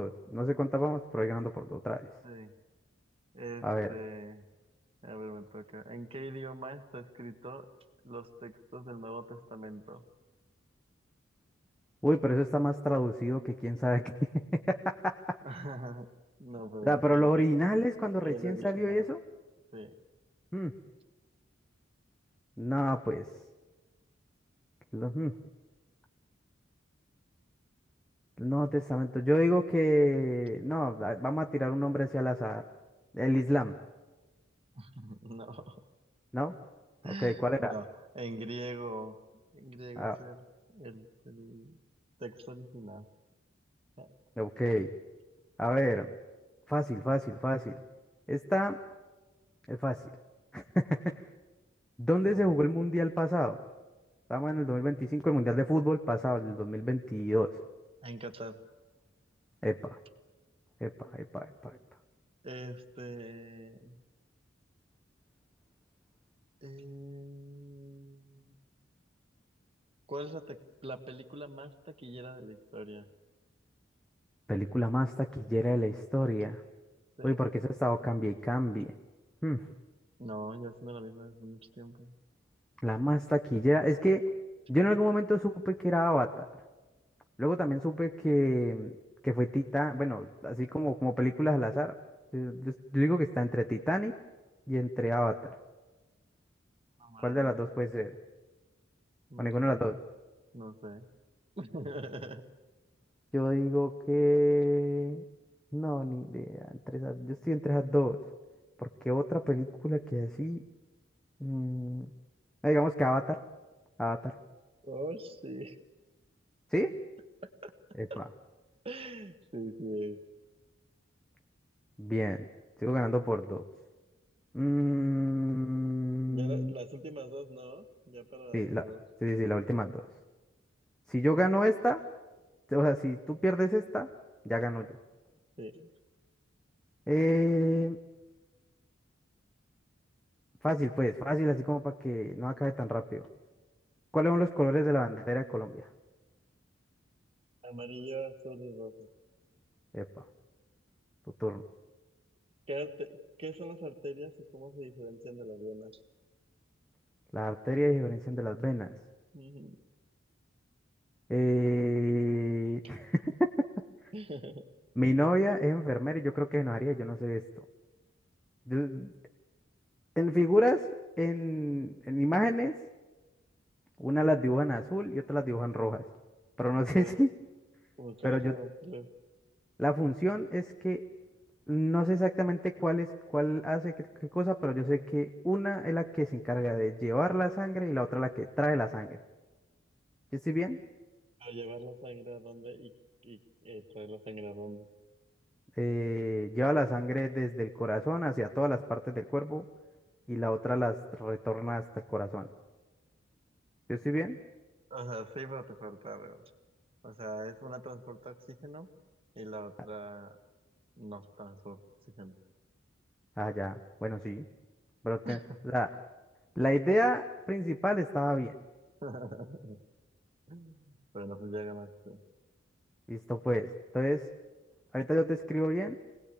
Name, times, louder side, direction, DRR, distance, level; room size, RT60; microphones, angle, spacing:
voice 1, 0.0-2.0 3.6-3.9 12.0-15.1 16.8-19.2 20.5-20.7 22.6-23.2 24.9-25.3 28.4-32.6 33.1-33.7 36.3-36.5 37.2-37.7 40.0-40.2 44.4-44.9 45.6-46.1 46.7-47.8 48.3-48.8 49.7-50.0 50.5-51.0 52.0-53.6 54.3-57.5 59.6-59.8 60.8-61.8 74.5-76.6 77.2-78.9 79.4-79.6 82.8-84.2 84.7-86.3 87.4-88.9 89.2-91.9 92.3-94.1 94.7-95.4 97.2-98.1 99.4-100.0 103.3-105.2 105.7-108.2 108.8-110.6 111.4-112.1 112.6-113.4 114.0-114.3 116.7-116.9 118.0-118.1 122.0-122.4 122.8-123.6 124.5-126.7 128.5-128.8 129.2-130.0 131.1-132.0 132.7-134.1 134.4-134.9 137.1-138.0 140.6-143.2 144.1-145.8 149.9-150.0 151.4-151.6 157.3-158.9 161.3-163.5 165.0-167.4 168.7-169.1 170.2-170.8 171.2-172.7 174.0-176.0 176.6-177.3 178.2-178.5 179.8-181.0 181.7-183.1 183.3-183.9 184.2-189.2 190.5-190.8 195.8-199.6 200.3-201.8 202.1-202.5 203.9-204.4 213.4-214.4 215.0-215.4 215.7-215.9 216.6-218.5 223.1-223.7 223.9-224.2 224.9-225.9, equal, 5° left, 5 dB, 1.0 m, -29 dB
voice 2, 3.3-4.5 5.0-7.6 8.0-10.0 15.4-16.1 16.4-17.5 18.2-19.1 19.7-19.9 34.7-35.8 37.0-37.9 38.1-39.2 39.5-40.4 40.7-41.8 42.2-43.1 44.0-44.1 52.2-52.5 58.0-58.6 62.4-64.0 66.6-68.6 70.1-73.1 77.2-77.4 80.2-82.1 97.0-97.7 99.3-99.8 100.5-101.1 101.6-102.4 114.8-115.8 117.4-117.7 118.1-118.2 118.8-120.2 126.2-129.0 135.6-135.9 147.6-149.1 152.7-156.0 159.3-159.8 164.1-164.6 176.7-177.1 178.0-179.1 191.4-192.9 193.2-194.9 204.9-206.4 207.0-208.9 209.3-210.4 211.0-211.8 212.2-212.3 215.2-215.4 219.0-219.8 220.5-222.2, right 1 dB, 30° right, 8 dB, 1.7 m, -43 dB
26.0 x 19.5 x 8.7 m, 1.2 s
head